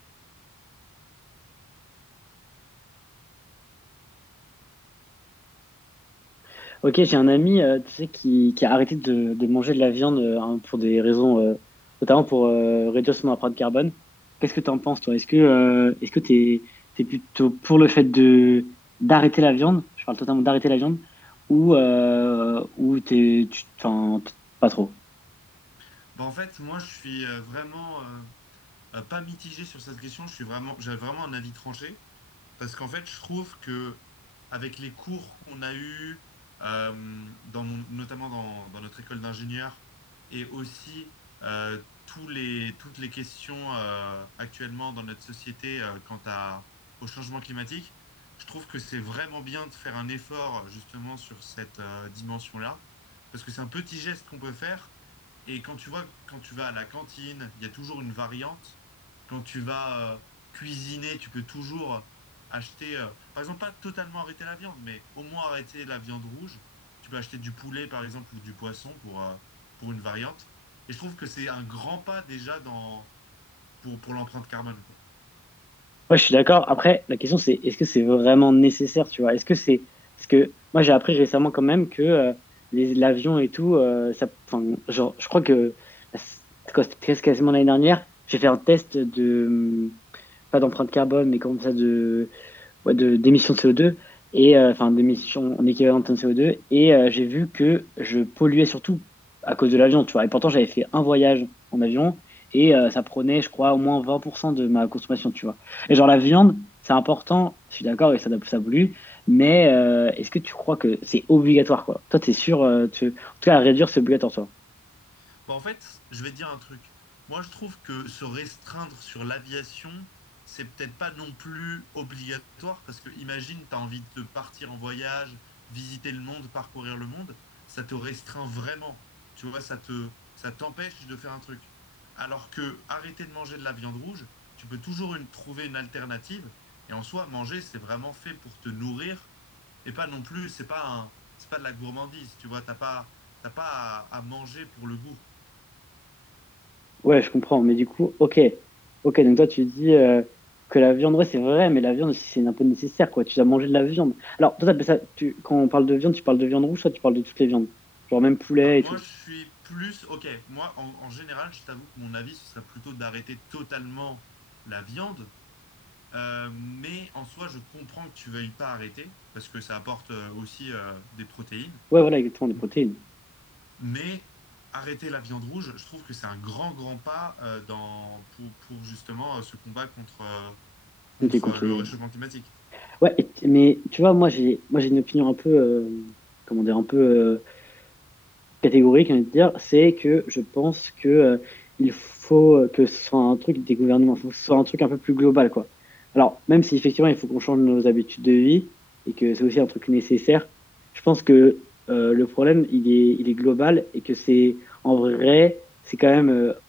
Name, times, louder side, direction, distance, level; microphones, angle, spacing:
voice 1, 6.5-11.6 12.0-13.9 14.4-16.7 17.0-18.7 19.0-21.0 21.5-24.3 24.6-24.9 76.1-79.8 80.3-82.4 82.7-85.7 86.1-86.4 86.7-89.9 90.5-99.0 99.4-102.2 102.5-114.5 147.0-148.6 149.0-150.3 150.7-157.7 158.1-158.8 171.9-172.9 181.2-181.9 183.0-186.1 186.5-187.4 188.6-195.7 196.1-198.7 199.1-200.5 201.0-201.6 201.9-206.6, left 1 dB, 10° left, 0.5 m, -19 dB
voice 2, 25.8-28.3 28.9-32.0 32.6-34.0 34.5-36.2 36.6-39.8 40.3-41.1 41.4-46.7 47.0-47.9 48.4-52.8 53.3-54.9 55.5-58.7 59.3-60.3 60.5-62.1 62.5-66.6 67.0-69.4 69.8-70.5 70.9-73.1 73.8-75.0 115.3-116.9 117.3-120.1 120.5-125.4 125.7-127.4 127.7-129.0 129.4-131.7 132.2-134.3 134.6-136.5 136.9-139.3 139.9-141.1 141.5-143.1 143.4-145.2 158.6-164.2 164.7-165.3 166.1-171.8 172.5-172.7 173.8-174.3 174.7-180.6 181.2-182.5, left 3 dB, 80° left, 3.5 m, -36 dB
head